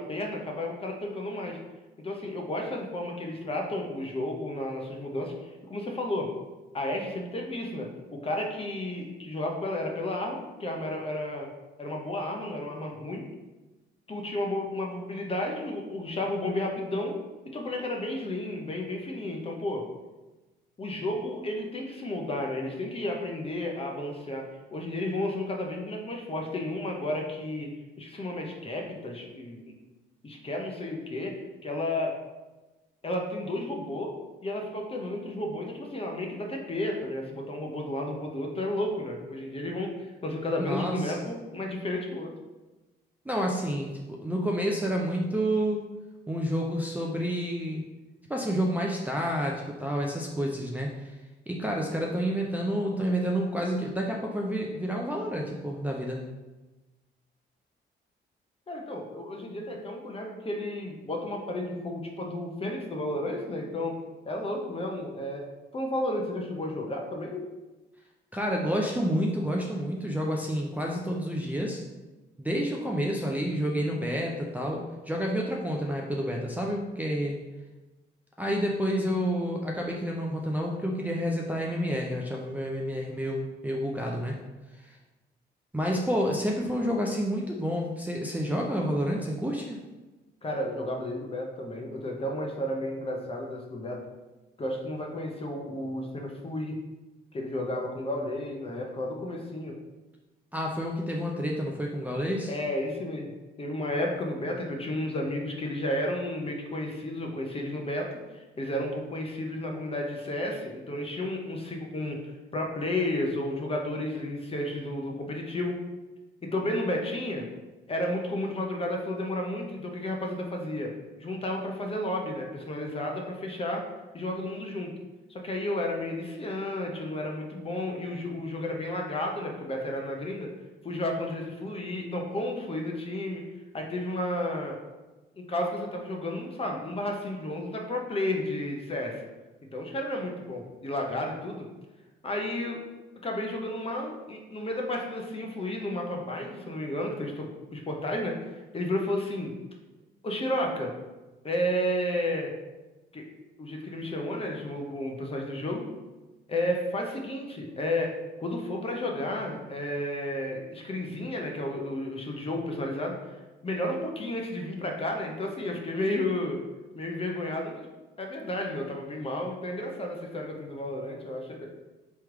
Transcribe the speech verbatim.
pena, capaz o cara tancando mais. Então assim, eu gosto da forma que eles tratam o jogo nas suas mudanças. Como você falou, a Ashe sempre teve isso, né? O cara que, que jogava com ela era pela arma, que a arma era, era, era uma boa arma, não era uma arma ruim. Tu tinha uma, boa, uma mobilidade, puxava o bombe rapidão, e tua boneca era bem slim, bem, bem fininha. Então, pô, o jogo ele tem que se moldar, né? Eles têm que aprender a balancear. Hoje em dia eles vão lançando cada vez mais, mais forte. Tem uma agora que, acho que se chama Skepta, Skepta não sei o que, que ela, ela tem dois robôs e ela fica alternando entre os robôs. Então, tipo assim, ela meio que dá T P, tá ligado? Se botar um robô do lado e um robô do outro, é louco, né? Hoje em dia eles vão lançando cada vez mais boneco, mais diferente do outro. Não, assim, tipo, no começo era muito um jogo sobre, tipo assim, um jogo mais tático e tal, essas coisas, né? E, cara, os caras estão inventando, estão inventando quase que, daqui a pouco vai virar um Valorant, pô, da vida. Cara, então, hoje em dia tem até um boneco que ele bota uma parede de fogo, tipo a do Fênix do Valorant, né? Então, é louco mesmo. É... Foi um Valorant, você já chegou a jogar também? Cara, gosto muito, gosto muito, jogo assim quase todos os dias. Desde o começo ali, joguei no beta e tal. Jogava em outra conta na época do beta, sabe? Porque aí depois eu acabei criando uma conta nova porque eu queria resetar a M M R. Eu achava o meu M M R meio, meio bugado, né? Mas, pô, sempre foi um jogo assim muito bom. Você joga Valorant? Você curte? Cara, eu jogava desde o beta também. Eu tenho até uma história meio engraçada dessa do beta. Que eu acho que tu não vai conhecer o, o streamer Fui, que ele jogava com o Gaules na época, lá do comecinho. Ah, foi um que teve uma treta, não foi com o Gaules? É, esse mesmo. Teve uma época no beta que eu tinha uns amigos que eles já eram meio que conhecidos, eu conheci eles no beta, eles eram um pouco conhecidos na comunidade de C S, então eles tinham um, um ciclo com pro players ou jogadores iniciantes do, do competitivo. Então, bem no betinha, era muito comum de madrugada a fila demorar muito, então o que que a rapaziada fazia? Juntava pra fazer lobby, né, personalizada, pra fechar e jogar todo mundo junto. Só que aí eu era meio iniciante, eu não era muito bom, e o jogo, o jogo era bem lagado, né, porque o beta era na gringa. Fui jogar contra esse fluir, não, com o fluir do time. Aí teve uma, um caso que você tava jogando, sabe, um barra cinco jogando contra pro player de C S. Então os caras eram muito bons, e lagado e tudo. Aí eu acabei jogando uma, no meio da partida assim, o fluir, no mapa Byte, se não me engano, que tem os portais, né, ele virou e falou assim: ô Shiroka, é... o jeito que ele me chamou, né, ele chamou o personagem do jogo, é, faz o seguinte, é, quando for pra jogar é, screenzinha, né, que é o, o estilo de jogo personalizado, melhora um pouquinho antes de vir pra cá, né, então assim, eu fiquei meio, meio envergonhado, mas é verdade, eu tava bem mal, então é engraçado essa história que eu tenho do Valorant, eu acho.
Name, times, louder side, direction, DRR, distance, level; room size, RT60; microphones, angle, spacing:
voice 1, 0.0-1.6 2.0-6.3 6.7-11.5 11.8-13.3 14.1-17.2 17.5-19.8 20.8-24.5 24.7-27.7 28.0-29.7 30.2-31.4 31.6-32.2 33.0-34.1 34.4-42.3 58.7-64.0 64.2-65.4 65.7-67.5 90.4-94.0 94.6-96.8 97.3-99.8 102.5-103.3 103.6-112.2 112.5-115.8 116.4-117.5 117.9-120.9 121.2-123.8 124.1-124.9 125.3-130.5 130.8-133.4 133.7-134.8 135.4-139.2 139.7-141.7 142.2-142.8 143.2-149.5 150.2-150.9 151.4-152.5 153.1-153.2 153.6-155.8 156.5-158.1 158.4-163.4 163.6-166.6 166.9-167.9 168.2-171.7, left 1 dB, 30° left, 1 dB, 0.9 m, -32 dB
voice 2, 40.6-41.2 43.3-45.8 46.3-47.8 48.3-51.1 51.5-56.2 68.3-71.8 72.4-77.4 78.4-84.4 84.8-84.9 85.7-89.8 100.5-102.5, equal, 10° right, -2 dB, 0.5 m, -29 dB
3.5 x 3.1 x 4.6 m, 1.1 s
cardioid pair, 90°, 20 cm